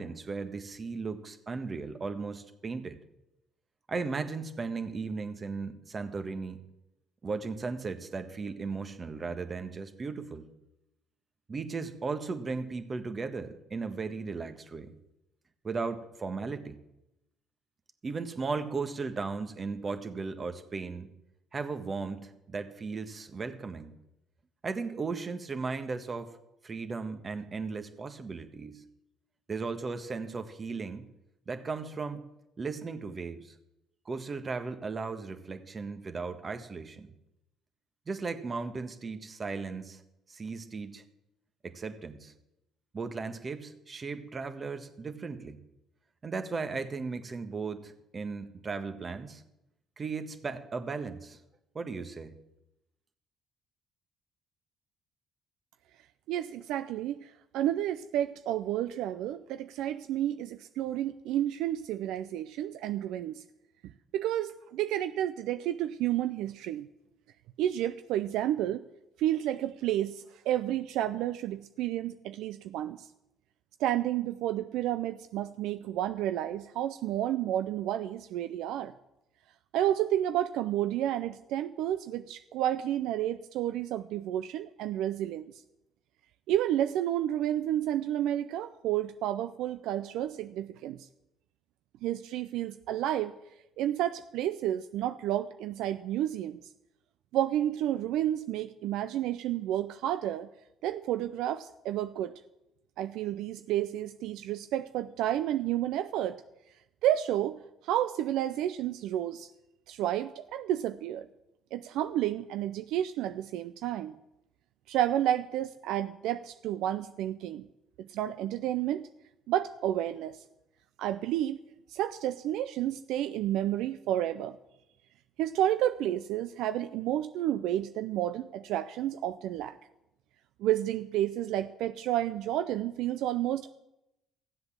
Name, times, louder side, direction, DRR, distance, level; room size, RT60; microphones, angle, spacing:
voice 1, 0.0-3.0 3.9-6.6 7.2-10.5 11.5-14.9 15.6-16.8 18.0-21.1 21.5-23.9 24.6-26.3 26.6-28.8 29.5-31.0 31.5-32.2 32.6-33.5 34.0-37.1 38.1-40.0 40.3-41.0 41.6-42.3 42.9-45.6 46.2-49.4 50.0-51.4 51.7-52.3, right 4 dB, 35° right, 9 dB, 1.5 m, -36 dB
voice 2, 56.3-63.4 63.8-66.9 67.6-68.8 69.2-73.1 73.8-78.9 79.7-85.5 86.5-91.0 92.0-93.4 93.8-96.6 97.3-100.5 100.8-102.3 103.0-106.4 107.0-109.5 109.9-111.3 111.7-114.1 114.9-117.6 118.0-119.0 119.5-120.4 121.0-121.6 121.9-124.6 125.4-129.8 130.6-133.7, right 12 dB, 75° right, 11 dB, 0.4 m, -31 dB
14.5 x 7.8 x 7.3 m, 0.89 s
supercardioid pair, 70°, 0 cm